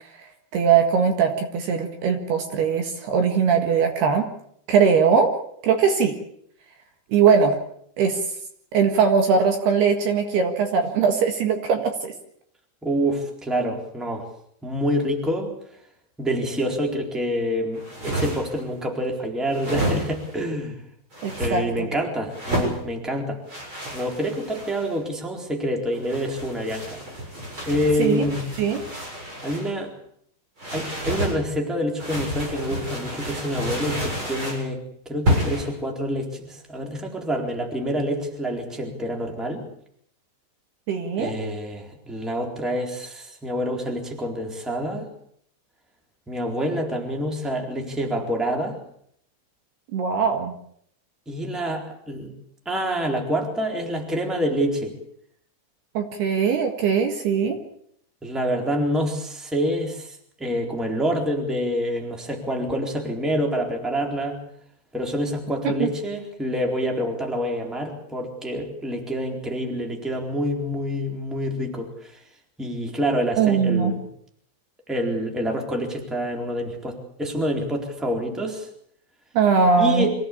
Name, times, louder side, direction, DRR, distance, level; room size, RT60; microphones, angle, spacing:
voice 1, 0.5-4.3 4.7-5.3 5.6-6.2 7.1-7.6 8.0-8.2 8.7-12.1 21.2-21.9 28.0-28.3 28.6-28.8 40.9-41.3 49.9-50.5 56.0-57.6 65.6-65.9 73.4-73.9 79.4-80.1, right 6 dB, 65° right, 5 dB, 3.5 m, -20 dB
voice 2, 12.8-14.3 14.6-15.5 16.2-20.8 21.4-23.4 23.9-27.0 27.6-28.4 29.4-29.9 30.7-39.7 41.2-45.1 46.3-48.8 51.2-52.3 52.6-55.0 58.2-64.4 64.9-72.2 72.6-74.0 74.9-78.7 79.8-80.1, equal, ahead, 2 dB, 3.2 m, -27 dB
sound 1, 17.7-18.6 19.5-20.4 21.1-21.5 22.3-22.8 23.5-24.9 25.9-29.7 30.6-31.4 32.0-34.6 35.3-35.7, equal, 25° right, 7.9 m, -29 dB
25.5 x 17.0 x 8.5 m, 0.68 s
omnidirectional pair, 5.4 m